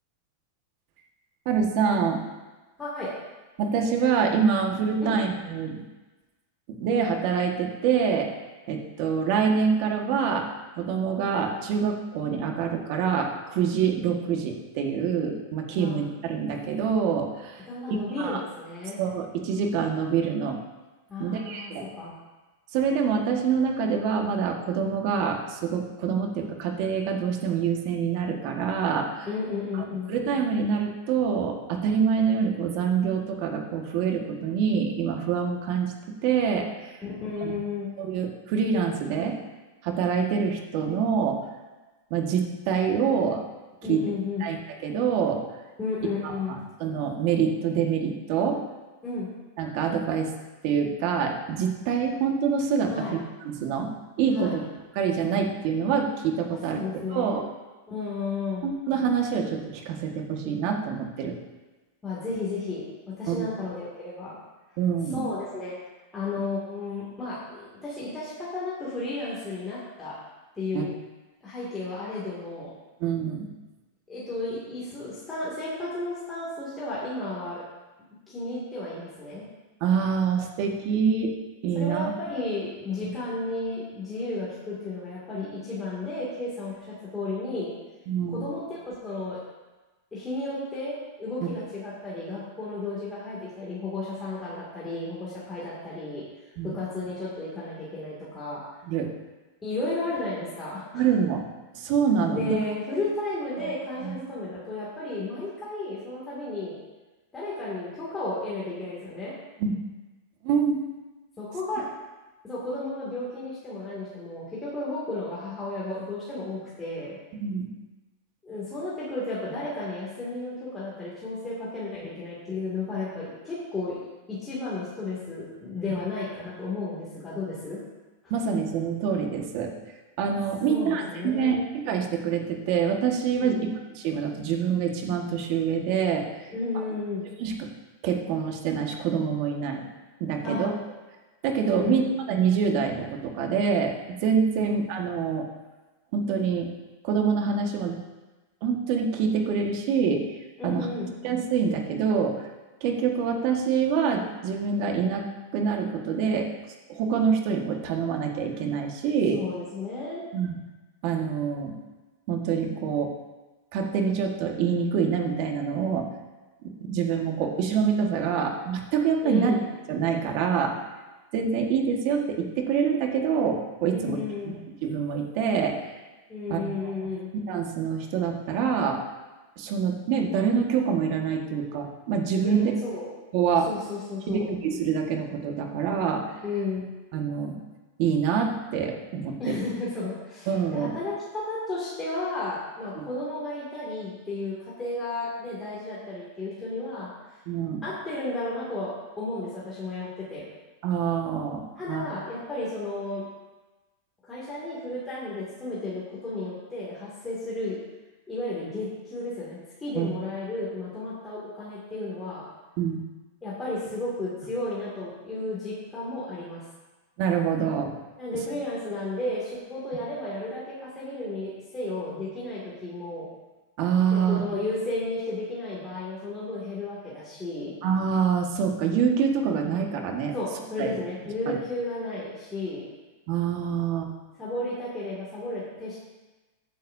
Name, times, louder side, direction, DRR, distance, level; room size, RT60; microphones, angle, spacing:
voice 1, 1.4-2.2 3.6-5.8 6.7-8.3 8.7-10.4 10.8-17.6 18.2-18.4 19.0-20.6 21.2-21.8 22.7-29.3 29.7-35.9 36.2-37.0 37.4-37.5 38.0-39.4 39.8-41.4 42.1-43.4 43.9-44.0 44.4-44.6 44.8-45.4 46.2-48.6 49.6-50.3 50.6-53.9 54.2-54.6 54.9-56.8 57.1-57.5 58.6-61.3 63.3-63.5 64.8-65.2 70.7-70.8 73.0-73.5 79.8-81.3 81.6-82.1 83.0-83.1 88.1-88.4 91.4-91.5 96.6-96.8 98.9-99.1 100.9-101.4 101.7-102.6 103.6-103.7 104.0-104.1 109.6-109.7 110.4-110.8 117.3-117.7 125.9-126.0 128.3-129.7 130.2-136.3 137.4-137.7 138.0-139.9 140.2-140.7 141.4-142.0 142.3-143.9 144.2-145.5 146.1-146.7 147.0-148.0 148.6-150.2 150.6-150.9 151.2-152.5 152.8-155.2 155.5-156.5 156.9-159.4 160.3-160.6 161.0-161.7 162.3-163.1 163.7-166.1 166.6-169.5 169.9-170.7 171.3-174.2 174.4-175.8 176.5-176.9 177.3-179.0 179.6-182.7 183.3-183.7 184.3-186.3 187.1-187.5 188.0-189.7 190.5-190.9 192.9-193.0 197.5-197.8 200.8-202.1 209.9-210.1 212.8-213.0 217.2-217.9 223.8-224.5 227.8-230.3 230.8-230.9 231.4-231.6 233.3-234.1, right 6 dB, 50° right, 2 dB, 1.7 m, -26 dB
voice 2, 2.8-3.1 5.0-5.2 15.8-15.9 17.7-19.0 21.1-22.1 29.3-30.1 37.0-37.9 43.8-44.5 45.8-46.5 49.0-49.3 52.9-53.2 54.3-54.6 56.7-57.4 57.9-58.7 62.0-64.4 65.1-65.7 66.1-70.2 70.6-70.8 71.4-72.7 74.1-77.6 78.3-79.4 81.7-86.7 87.1-87.7 88.3-89.4 90.1-96.2 96.7-98.6 99.6-101.1 102.3-106.8 107.3-109.3 111.4-111.8 112.4-117.2 118.4-124.0 124.3-127.8 130.7-131.7 133.4-133.7 136.5-137.3 140.4-140.6 141.7-142.0 144.6-144.7 150.6-151.1 159.3-160.2 169.2-169.7 173.9-174.6 176.3-177.3 182.4-183.1 183.7-184.5 186.4-186.9 189.4-197.1 197.8-200.5 201.8-203.2 204.2-207.8 208.3-212.5 213.4-216.6 218.2-223.3 224.1-227.8 230.3-232.9 234.4-236.0, left 2 dB, 15° left, -8 dB, 2.6 m, -33 dB
14.0 x 9.4 x 2.8 m, 1.2 s
supercardioid pair, 145°, 0 cm